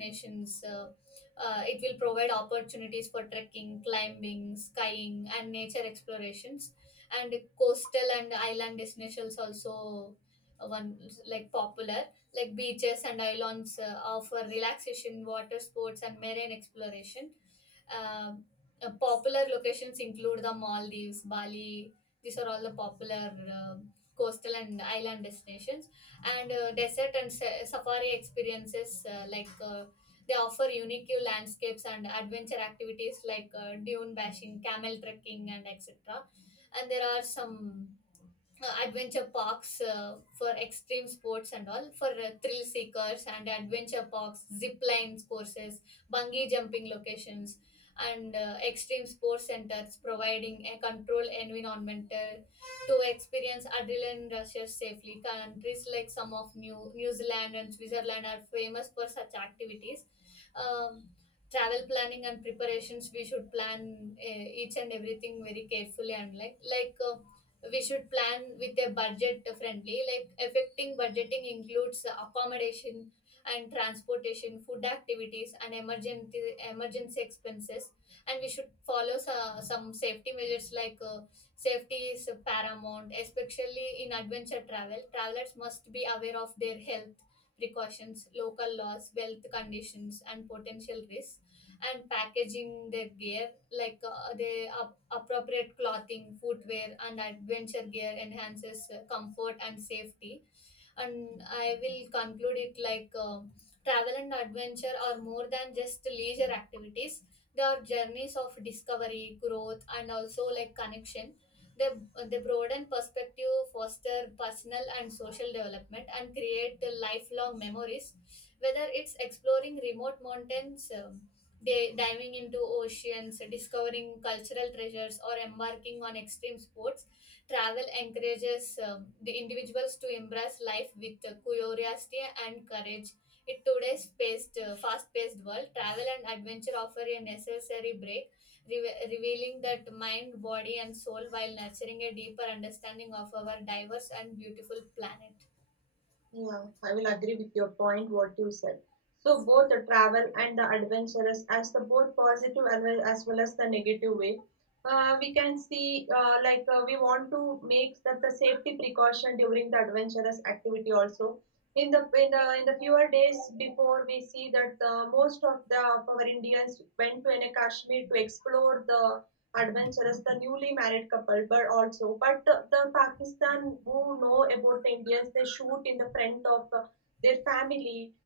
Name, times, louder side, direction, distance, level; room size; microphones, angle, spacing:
voice 1, 0.0-6.7 6.9-10.1 10.6-12.1 12.3-17.3 17.7-18.4 18.8-21.9 22.2-23.9 24.2-29.9 30.3-35.8 36.1-37.9 38.6-61.1 61.5-67.4 67.6-81.2 81.6-87.1 87.6-103.5 103.8-107.2 107.5-121.2 121.6-127.0 127.2-133.0 133.5-145.3, left 3 dB, 30° left, 0.8 m, -36 dB
voice 2, 146.3-148.7 149.2-154.4 154.8-161.3 161.8-169.2 169.5-176.9 177.2-178.1, right 4 dB, 75° right, 0.7 m, -27 dB
2.6 x 2.5 x 2.7 m
head